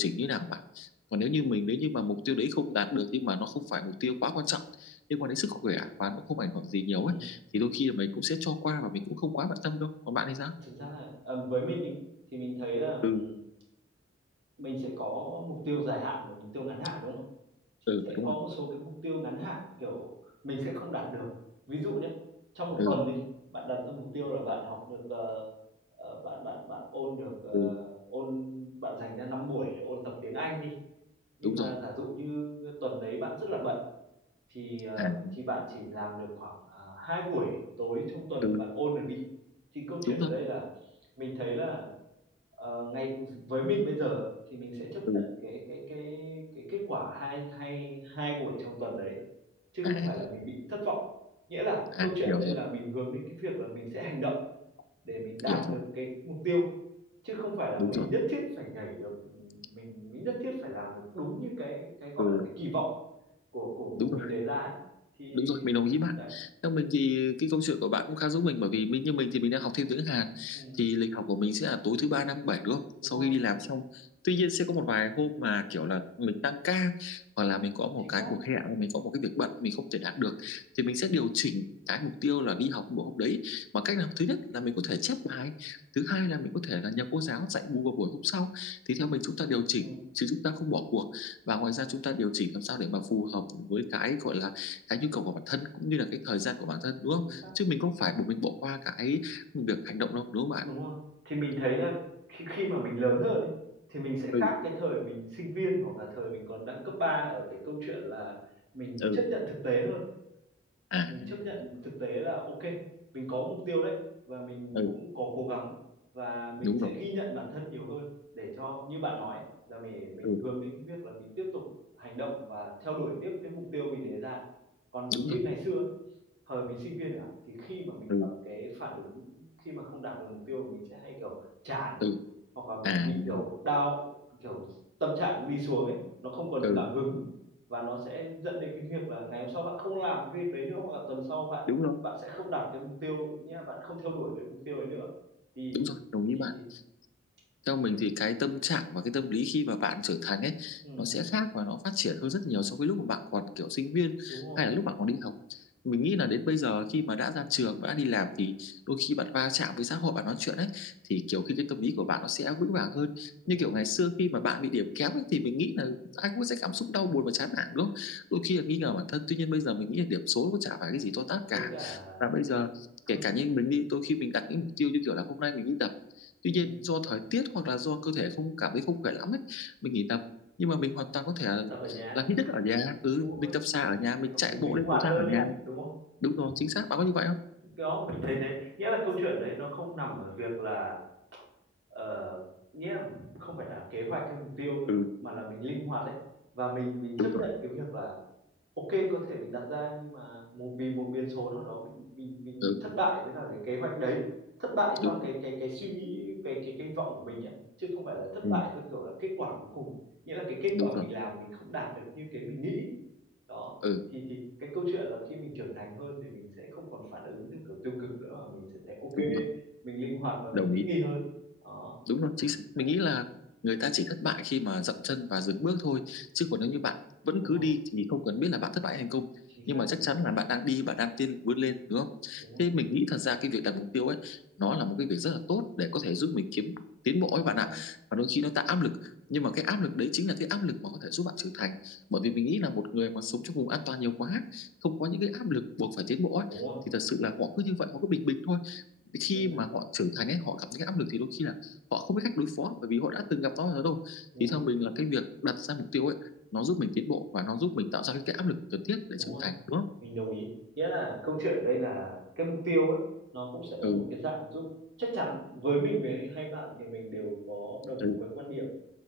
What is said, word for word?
chỉnh như nào bạn. Còn nếu như mình nếu như mà mục tiêu đấy không đạt được nhưng mà nó không phải mục tiêu quá quan trọng liên quan đến sức khỏe và nó không ảnh hưởng gì nhiều ấy, thì đôi khi là mình cũng sẽ cho qua và mình cũng không quá bận tâm đâu. Còn bạn thì sao? Thực ra là, ờ, với mình ấy, thì mình thấy là, Ừ, ừm, mình sẽ có mục tiêu dài hạn và mục tiêu ngắn hạn, đúng không? ừ, Sẽ đúng có rồi. một số cái mục tiêu ngắn hạn, kiểu, mình sẽ không đạt được. Ví dụ nhé, trong một Ừ, tuần đi, bạn đặt ra mục tiêu là bạn học được, ờ, ờ, bạn bạn bạn ôn được, ừ, ờ, ôn bạn dành ra năm buổi để ôn tập tiếng Anh đi. Nhưng đúng rồi. mà giả dụ như tuần đấy bạn rất là bận thì, À, ờ, thì bạn chỉ làm được khoảng, à, hai buổi tối trong tuần ừ, bạn ôn được đi. Thì câu đúng chuyện ở rồi. đây là mình thấy là, ờ, ngay với mình bây giờ thì mình sẽ chấp nhận Ừ, cái cái cái cái kết quả hai hai hai buổi trong tuần đấy, chứ à, không phải là mình bị thất vọng. Nghĩa là à, câu chuyện ở hiểu đây rồi, là mình hướng đến cái việc là mình sẽ hành động để mình hiểu đạt rồi. được cái mục tiêu, chứ không phải là Đúng rồi. mình nhất thiết phải nhảy được, mình mình nhất thiết phải làm được đúng như cái cái, gọi là, Ừ, cái kỳ vọng của của của đúng rồi. mình đề ra ấy. Đúng rồi, Thì mình đồng ý bạn. đấy, Theo mình thì cái câu chuyện của bạn cũng khá giống mình, bởi vì mình như mình thì mình đang học thêm tiếng Hàn, ừm, thì lịch học của mình sẽ là tối thứ Ba, Năm, Bảy, đúng không? đúng Sau khi rồi, đi làm xong. Tuy nhiên sẽ có một vài hôm mà, kiểu là, mình tăng ca hoặc là mình có một chính cái xác, cuộc hẹn, hoặc mình có một cái việc bận mình không thể đạt được, thì mình sẽ điều chỉnh cái mục tiêu là đi học buổi hôm đấy bằng cách là thứ nhất là mình có thể chép bài, thứ hai là mình có thể là nhờ cô giáo dạy bù vào buổi hôm sau. Thì theo mình chúng ta điều chỉnh ừm, chứ chúng ta không bỏ cuộc, và ngoài ra chúng ta điều chỉnh làm sao để mà phù hợp với cái, gọi là, cái nhu cầu của bản thân cũng như là cái thời gian của bản thân, đúng không? chính xác, Chứ mình không phải buộc mình bỏ qua cái việc hành động đâu, đúng không bạn? đúng rồi. Thì mình thấy là khi khi mà mình lớn hơn ấy, thì mình sẽ Ừ, khác cái thời mình sinh viên hoặc là thời mình còn đang cấp ba ở cái câu chuyện là mình chấp ừ, nhận thực tế hơn. à, Mình chấp nhận thực tế là ô kê, mình có mục tiêu đấy và mình ừ, cũng có cố gắng và mình đúng rồi, sẽ ghi nhận bản thân nhiều hơn để cho như bạn nói ấy, là mình mình ừ, hướng đến cái việc là mình tiếp tục hành động và theo đuổi tiếp cái mục tiêu mình đề ra. Còn đúng rồi, như ngày xưa ấy, thời mình sinh viên chẳng hạn, thì khi mà mình ừ, ở cái phản ứng khi mà không đạt được mục tiêu mình sẽ hay, kiểu, chán, ừ, hoặc là mình à, bị, kiểu, down, kiểu, tâm trạng đi xuống ấy, nó không còn được ừ, cảm hứng và nó sẽ dẫn đến cái việc là ngày hôm sau bạn không làm cái việc đấy nữa, hoặc là tuần sau bạn đúng rồi, bạn sẽ không đạt cái mục tiêu, nghĩa là bạn không theo đuổi cái mục tiêu ấy nữa. Thì đúng rồi, đồng ý bạn. thì Theo mình thì cái tâm trạng và cái tâm lý khi mà bạn trưởng thành ấy, nó ừm, sẽ khác và nó phát triển hơn rất nhiều so với lúc mà bạn còn, kiểu, sinh viên đúng rồi, hay là lúc bạn còn đi học. Mình nghĩ là đến bây giờ khi mà đã ra trường, đã đi làm thì đôi khi bạn va chạm với xã hội, bạn nói chuyện ấy, thì, kiểu, khi cái tâm lý của bạn nó sẽ vững vàng hơn. Như kiểu ngày xưa khi mà bạn bị điểm kém ấy, thì mình nghĩ là ai cũng sẽ cảm xúc đau buồn và chán nản, đúng không? Đôi khi là nghi ngờ bản thân, tuy nhiên bây giờ mình nghĩ là điểm số nó chả phải cái gì to tát với cả. cả Và bây giờ kể cả như mình đi, đôi khi mình đặt những mục tiêu như kiểu là hôm nay mình đi tập, tuy nhiên ừm, do thời tiết hoặc là do cơ thể không cảm thấy không khỏe lắm ấy, mình nghỉ tập. Nhưng mà mình hoàn toàn có thể là tập ở nhà, là ít nhất ở nhà, ừ, đúng mình rồi, tập xa ở nhà, mình chạy bộ linh lên cầu hoạt thang ở hơn nhà. nhỉ, đúng không? Đúng rồi, chính xác, bạn có như vậy không? Đó, mình thấy thế. Nghĩa là câu chuyện ở đây nó không nằm ở việc là, ờ, nghĩa là không phải là kế hoạch hay mục tiêu nữa, Ừ, mà là mình linh hoạt ấy. Và mình mình đúng chấp rồi, nhận cái việc là ô kê, có thể mình đặt ra nhưng mà một vì một biến số nào đó mình mình mình bị ừ, thất bại với cả cái kế hoạch đấy, thất bại đúng, trong cái cái cái suy nghĩ, cái cái cái vọng của mình nhá, chứ không phải là thất ừm, bại theo kiểu là kết quả cuối cùng. Nghĩa là cái kết đúng quả rồi, mình làm mình không đạt được như cái mình nghĩ. Đó, ừ, thì thì cái câu chuyện là khi mình trưởng thành hơn thì mình sẽ không còn phản ứng theo kiểu tiêu cực nữa, mà mình sẽ thấy ô đúng kê, rồi, mình linh hoạt và mình đồng thích ý. nghi hơn. Đó, Đúng rồi, chính xác. Mình nghĩ là người ta chỉ thất bại khi mà dậm chân và dừng bước thôi, chứ còn nếu như bạn vẫn đúng cứ rồi, đi thì không cần biết là bạn thất bại hay thành công, chính nhưng mà xác, chắc chắn là bạn đang đi, bạn đang tiên vươn lên, đúng không? đúng rồi, Thế mình nghĩ thật ra cái việc đặt mục tiêu ấy, nó là một cái việc rất là tốt để có thể giúp mình kiếm tiến bộ ấy bạn ạ. Và đôi khi nó tạo áp lực, nhưng mà cái áp lực đấy chính là cái áp lực mà có thể giúp bạn trưởng thành. Bởi vì mình nghĩ là một người mà sống trong vùng an toàn nhiều quá, không có những cái áp lực buộc phải tiến bộ ấy, đúng rồi, thì thật sự là họ cứ như vậy, họ cứ bình bình thôi. Khi mà ừm, họ trưởng thành ấy, họ gặp những cái áp lực thì đôi khi là họ không biết cách đối phó, bởi vì họ đã từng gặp nó rồi đâu. Thì theo ừm, mình là cái việc đặt ra mục tiêu ấy, nó giúp mình tiến bộ và nó giúp mình tạo ra cái cái áp lực cần thiết để trưởng đúng rồi, thành, đúng không? mình đồng ý. Nghĩa là câu chuyện ở đây là cái mục tiêu ấy, nó cũng sẽ là một Ừ, cái dạng giúp chắc chắn với mình với hai bạn thì mình đều có đồng một ừ, cái quan điểm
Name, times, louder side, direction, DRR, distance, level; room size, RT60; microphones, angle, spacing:
voice 1, 0.0-10.5 13.0-13.2 17.9-18.3 22.8-23.0 27.5-27.7 31.4-31.7 35.0-35.4 38.4-38.6 40.1-40.3 45.1-45.2 49.8-50.2 52.0-52.5 55.5-55.8 57.8-58.1 62.2-62.5 64.0-64.3 65.3-89.8 90.1-100.6 104.3-104.5 109.0-109.2 110.9-111.6 114.7-114.9 116.6-116.9 120.2-120.4 125.1-125.4 128.1-128.3 132.0-132.2 132.8-133.4 136.6-136.8 141.7-142.0 145.7-146.8 147.7-155.6 155.8-175.9 176.2-180.2 180.6-185.5 186.2-187.4 194.9-195.1 197.2-197.3 202.6-202.8 205.0-205.1 208.4-208.6 210.7-211.0 213.8-214.0 219.2-219.4 220.5-220.8 222.1-223.3 223.6-226.9 227.2-229.3 229.7-238.9 239.3-246.6 246.9-248.8 249.1-256.2 256.5-259.9 263.8-264.0 268.0-268.2, left 5 dB, 85° left, 12 dB, 0.4 m, -30 dB
voice 2, 10.7-12.0 12.3-13.3 14.6-17.2 18.1-20.1 20.4-21.3 21.7-22.1 22.5-23.2 23.5-25.5 26.0-30.7 31.4-33.8 34.5-39.2 39.7-40.6 41.2-41.9 42.6-49.2 49.7-51.0 51.5-54.4 55.0-56.7 57.2-62.9 63.5-64.8 65.2-65.7 66.2-66.3 70.5-70.8 73.0-73.3 78.0-78.3 89.8-90.0 97.4-97.5 100.6-100.9 101.3-102.0 102.3-103.5 103.9-108.4 108.7-110.0 111.1-112.8 113.1-114.0 114.3-115.7 116.1-118.1 118.3-121.6 122.0-124.4 124.9-125.9 126.5-131.3 131.6-132.0 132.6-134.1 134.4-134.6 135.0-137.2 137.7-141.7 142.0-145.1 145.6-145.9 146.4-146.6 150.8-151.1 154.3-154.6 163.5-163.7 167.0-167.2 171.5-172.2 173.1-173.2 176.6-176.7 181.7-182.2 183.2-183.5 184.3-185.4 185.6-185.9 187.0-187.1 187.8-191.0 191.3-191.4 191.9-192.4 192.7-196.2 196.5-198.1 198.8-204.2 204.6-207.5 207.8-209.9 210.3-212.9 213.5-213.7 214.1-214.2 214.6-219.5 219.8-221.2 221.6-222.0 222.8-222.9 227.4-227.6 229.7-229.8 232.4-232.6 237.6-237.7 246.5-246.7 249.3-249.6 254.3-254.6 259.2-259.4 260.0-260.5 260.8-263.0 263.3-264.7 265.0-268.7, right 1 dB, 65° right, -2 dB, 2.1 m, -35 dB
6.7 x 3.9 x 4.4 m, 0.83 s
head